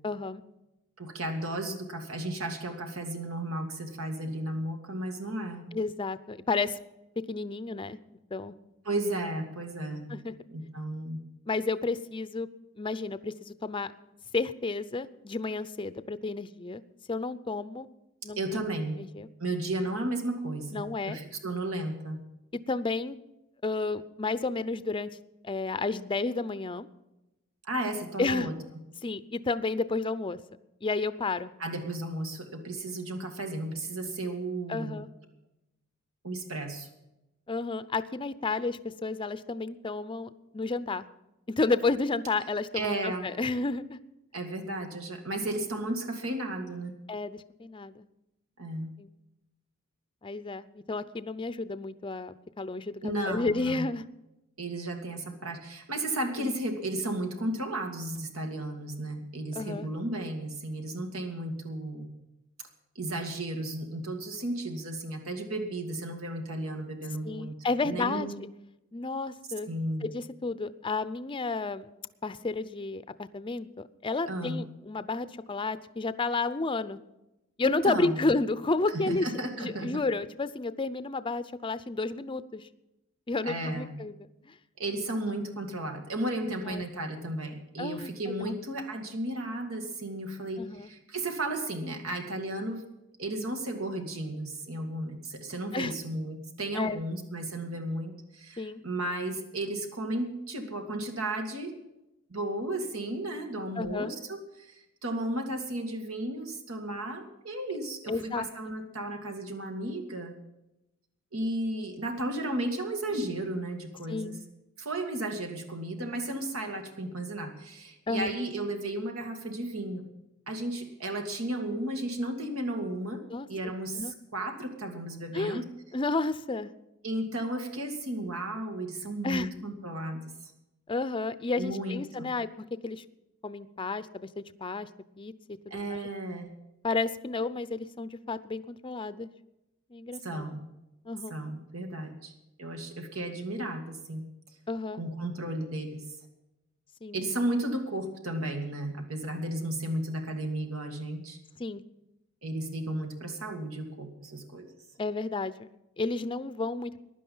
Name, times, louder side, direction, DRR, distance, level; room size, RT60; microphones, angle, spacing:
voice 1, 0.0-0.4 5.7-6.8 7.2-8.0 8.3-8.5 10.1-10.3 11.5-12.5 12.8-13.9 14.3-16.8 17.1-17.9 18.2-18.7 19.0-19.3 20.7-21.2 22.5-23.2 23.6-25.2 25.4-26.9 28.2-28.5 29.0-30.4 30.8-31.5 34.7-35.1 37.5-41.1 41.5-44.0 47.1-48.0 49.0-49.1 50.2-54.0 56.4-56.5 59.6-59.9 67.2-68.3 68.9-69.7 70.0-71.9 72.2-77.0 77.6-79.3 79.6-82.7 83.3-84.5 86.5-86.8 87.8-88.5 90.6-90.9 95.7-95.9 96.7-97.0 98.6-98.8 103.8-104.1 108.1-108.5 114.1-114.4 118.1-118.4 123.3-123.5 124.0-124.1 125.3-125.6 125.9-126.7 129.2-129.5 130.9-132.5 132.8-133.0 133.4-134.9 135.2-135.3 135.7-136.0 136.8-139.3 139.9-140.5 141.1-141.3 144.7-145.0 147.0-147.2 151.6-151.8 155.0-157.0, left 3 dB, 25° left, 14 dB, 0.5 m, -31 dB
voice 2, 1.0-5.6 8.8-10.1 10.5-11.2 18.4-19.0 19.4-22.2 27.6-28.5 31.6-35.0 36.2-36.9 42.7-43.2 44.3-46.9 48.6-48.9 53.0-53.9 54.6-62.1 63.0-67.6 67.8-68.3 69.7-70.1 74.3-74.6 77.6-78.3 79.0-79.9 83.4-83.9 84.8-92.9 93.2-101.7 102.3-110.3 111.3-114.4 114.8-120.1 120.5-123.2 123.5-125.6 127.0-130.3 131.6-132.3 135.7-136.5 140.2-140.6 141.3-142.3 142.6-144.2 144.9-146.0 147.1-151.4 152.4-154.7, right 1 dB, 90° right, 4 dB, 2.1 m, -34 dB
16.0 x 11.0 x 5.5 m, 0.93 s
head